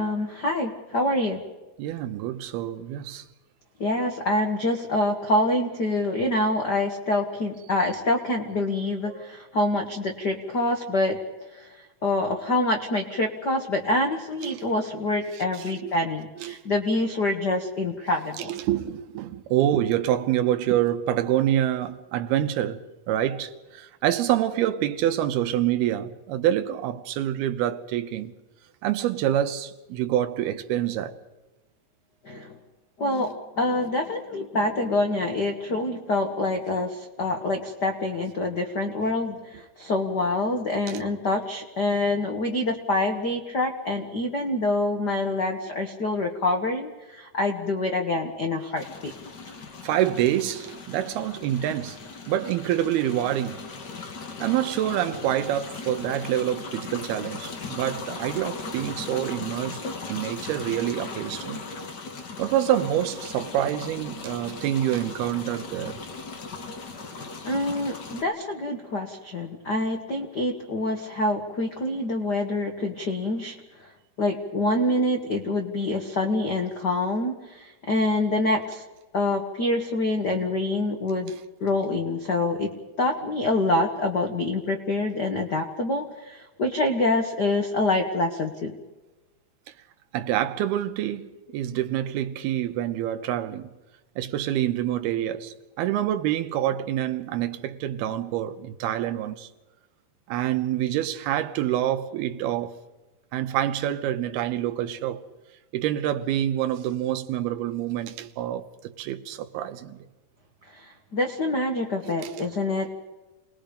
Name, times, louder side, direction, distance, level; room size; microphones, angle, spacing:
voice 1, 0.0-1.4 3.8-11.2 11.5-11.7 12.0-18.5 32.2-32.5 33.0-49.1 67.4-73.5 74.2-78.8 79.1-81.3 81.6-82.7 83.0-88.7 110.7-112.9, left 2 dB, 80° left, 0.9 m, -26 dB
voice 2, 1.8-3.3 9.1-9.3 14.4-14.7 15.5-15.9 16.4-16.6 18.4-22.8 23.1-28.3 28.8-31.2 40.9-41.0 49.8-52.0 52.3-53.6 54.4-59.8 60.1-61.7 62.4-66.0 81.3-81.4 90.1-93.7 94.2-99.5 100.3-102.7 103.3-105.2 105.7-110.0 112.1-112.5, right 12 dB, 85° right, 3.0 m, -27 dB
water in channel, 48.8-68.2, left 4 dB, 55° left, 1.1 m, -38 dB
29.5 x 20.5 x 5.2 m
omnidirectional pair, 4.4 m